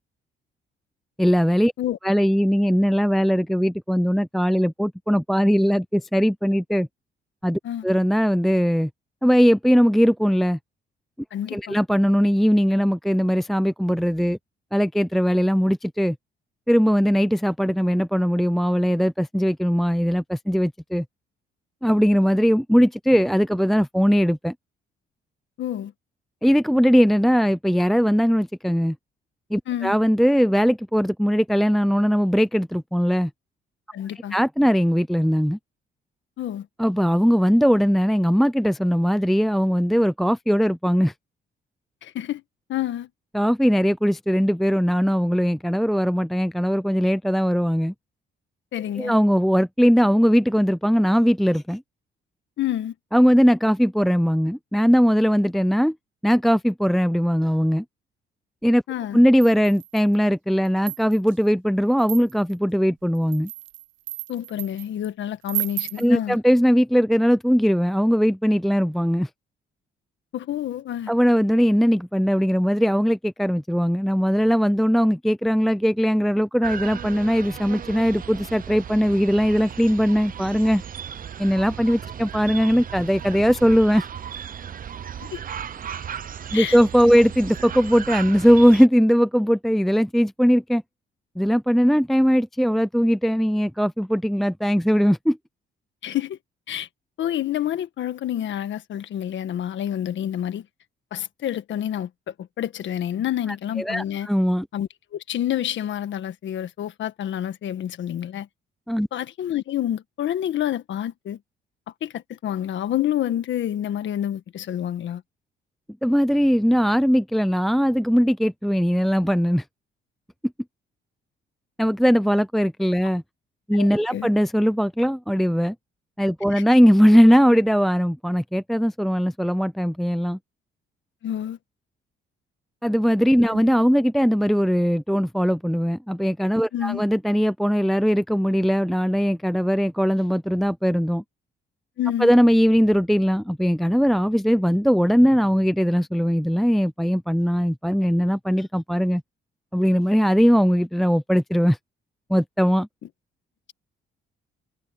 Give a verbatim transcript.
எல்லா வேலையும் வேலை ஈவினிங் என்னலாம் வேலை இருக்கு வீட்டுக்கு வந்தோனே காலையில போட்டு போன பாதி எல்லாத்தையும் சரி பண்ணிட்டு, அ. அதுக்கப்புறம் தான் வந்து நம்ம எப்பயும் நமக்கு இருக்கும்ல. கண்டிப்பா. என்னலாம் பண்ணணும்னு ஈவினிங்ல நமக்கு இந்த மாரி சாமி கும்பிடுறது, விளக்கேத்துற வேலையெல்லாம் முடிச்சுட்டு, திரும்ப வந்து நைட்டு சாப்பாடுக்கு நம்ம என்ன பண்ண முடியும்? மாவுலாம் ஏதாவது பெசஞ்சு வைக்கணுமா? இதெல்லாம் பெசஞ்சு வச்சுட்டு, அப்படிங்கிற மாதிரி முடிச்சுட்டு, அதுக்கப்புறம் தான் நான் ஃபோனே எடுப்பேன். ஓ! இதுக்கு முன்னாடி என்னன்னா, இப்ப யாராவது வந்தாங்கன்னு வச்சுக்கங்க. இப்ப ம். நான் வந்து வேலைக்கு போறதுக்கு முன்னாடி கல்யாணம் ஆனோனே நம்ம பிரேக் எடுத்திருப்போம்ல. அப்ப என் கண்டிப்பா. நாத்தனார் எங்க வீட்ல இருந்தாங்க. ஓ! அப்ப அவங்க வந்த உடனே நான் எங்க அம்மாகிட்ட சொன்ன மாதிரி அவங்க வந்து ஒரு காஃபியோட இருப்பாங்க. ஆ. காஃபி நெறைய குடிச்சுட்டு ரெண்டு பேரும் நானும் அவங்களும் என் கணவர் வரமாட்டாங்க. என் கணவர் கொஞ்சம் லேட்டா தான் வருவாங்க. சரிங்க. அவங்க ஒர்க்லேருந்து அவங்க வீட்டுக்கு வந்திருப்பாங்க. நான் வீட்ல இருப்பேன். ம். அவங்க வந்து நான் காஃபி போடுறேன்பாங்க. நான் தான் முதல்ல வந்துட்டேன்னா, நான் காஃபி போடுறேன் அப்படிம்பாங்க அவங்க. எனக்கு ஆ. கொஞ்சம் முன்னாடி வர டைம்லாம் இருக்குல்ல, நான் காஃபி போட்டு வெயிட் பண்றப்போ, அவங்களும் காஃபி போட்டு வெயிட் பண்ணுவாங்க. சூப்பருங்க. இது ஒரு நல்ல காம்பினேஷன். அது ஆ. சம்டைம்ஸ் நான் வீட்ல இருக்கிறதுனால தூங்கிருவேன். அவங்க வெயிட் பண்ணிட்டுலாம் இருப்பாங்க. ஓஹோ! ஆ. அப்ப நான் வந்தோனே என்ன இன்னைக்கு பண்ண? அப்படிங்கிற மாதிரி அவங்களே கேட்க ஆரம்பிச்சுருவாங்க. நான் முதல்லலாம் வந்தோனே அவங்க கேட்குறாங்களா, கேட்கலையாங்கிற அளவுக்கு நான் இதெல்லாம் பண்ணேனா, இது சமைச்சேனா, இது புதுசா ட்ரை பண்ணேன், வீடெல்லாம் இதெல்லாம் கிளீன் பண்ணேன். பாருங்க, என்னலாம் பண்ணி வச்சிருக்கேன் பாருங்கன்னு கதை கதையா சொல்லுவேன். இந்த சோஃபாவ எடுத்து இந்த பக்கம் போட்டேன், அந்த சோஃபாவ எடுத்து இந்த பக்கம் போட்டேன், இதெல்லாம் சேஞ்ச் பண்ணியிருக்கேன். இதெல்லாம் பண்ணேனா டைம் ஆயிடுச்சு. அவ்வளோ தூங்கிட்டேன். நீங்க காஃபி போட்டீங்களா? தேங்க்ஸ் அப்படிம்பேன். ஓ! இந்த மாரி பழக்கம் நீங்க அழகா சொல்றீங்க இல்லையா? அந்த மாலை வந்தோனே இந்த மாரி ஃபர்ஸ்ட்டு எடுத்தோனே நான் ஒப்ப ஒப்படைச்சுருவேன். நான் என்னென்ன இன்னைக்கெல்லாம் அதேதான். பண்ணேன் ஆமா. அப்படின்னு ஒரு சின்ன விஷயமா இருந்தாலும் சரி, ஒரு சோஃபா தள்ளனாலும் சரி அப்படின்னு சொன்னீங்கல்ல. ஆ. இப்ப அதே மாரி உங்க குழந்தைகளும் அத பார்த்து அப்படியே கத்துக்குவாங்களா? அவங்களும் வந்து இந்த மாரி வந்து உங்ககிட்ட சொல்லுவாங்களா? இந்த மாதிரி இன்னும் ஆரம்பிக்கல. நான் அதுக்கு முன்னாடி கேட்டுருவேன். நீ என்னலாம் பண்ணன்னு? நமக்கு தான் அந்த பழக்கம் இருக்குல்ல. "நீ இருக்கு. என்னலாம் பண்ண சொல்லு பார்க்கலாம்" அப்படிம்பேன். நான் இது போனேன்னா, இங்க பண்ணேன்னா அப்படின்னு அவன் ஆரம்பிப்பான். நான் கேட்டா தான் சொல்லுவான். இல்ல சொல்ல மாட்டான் என் பையன்லாம். ஓ! அது மாதிரி நான் வந்து அவங்க கிட்ட அந்த மாரி ஒரு டோன் ஃபாலோ பண்ணுவேன். அப்ப என் கணவர் நாங்க ம். வந்து தனியா போனோம். எல்லாரும் இருக்க முடியல. நானு, என் கணவர், என் குழந்தை மாத்திரம் தான் அப்ப இருந்தோம். ம். அப்பதான் நம்ம ஈவினிங் இந்த ரொட்டீன்லாம். அப்ப என் கணவர் ஆஃபீஸ்லேருந்து வந்த உடனே நான் அவங்க கிட்ட இதெல்லாம் சொல்லுவேன். இதெல்லாம் என் பையன் பண்ணான். பாருங்க என்னலாம் பண்ணியிருக்கான் பாருங்க. அப்படிங்கிற மாரி அதையும் அவங்க கிட்ட நான் ஒப்படைச்சுருவேன் மொத்தமா.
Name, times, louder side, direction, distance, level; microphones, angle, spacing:
voice 1, 1.2-1.7 2.0-6.9 7.4-8.9 9.2-10.6 11.5-14.4 14.7-16.2 16.7-21.0 21.8-24.5 26.4-29.0 29.5-33.3 34.3-35.6 36.8-41.1 43.3-47.9 49.0-51.8 53.1-56.0 56.2-57.8 58.6-58.8 59.1-63.5 66.0-69.3 71.1-80.8 81.4-84.1 86.5-90.8 91.4-95.4 103.8-104.7 108.9-109.1 116.0-119.6 121.8-123.2 123.7-125.7 126.2-130.4 132.8-141.2 142.2-149.2 149.7-151.8 152.3-152.9, equal, ahead, 0.5 m, -20 dB
voice 2, 11.3-11.8 25.6-25.9 29.7-29.9 33.9-34.4 36.4-36.7 42.0-42.4 42.7-43.1 48.7-49.2 52.6-52.9 58.9-59.2 64.3-66.4 70.3-71.1 85.2-85.4 86.5-86.8 96.0-96.4 96.7-96.9 97.2-100.6 101.1-104.3 104.7-108.5 109.1-111.4 112.0-115.2 123.7-124.3 126.5-126.6 131.2-131.6 133.5-133.7 136.7-137.0 142.0-142.3, left 11 dB, 70° left, 1.6 m, -28 dB
sound 1, 59.4-60.1 60.6-61.3 62.0-62.5 63.1-64.9 65.5-66.1, right 16 dB, 75° right, 0.5 m, -32 dB
sound 2, 76.6-88.9, right 8 dB, 45° right, 0.9 m, -36 dB
cardioid pair, 90°, 20 cm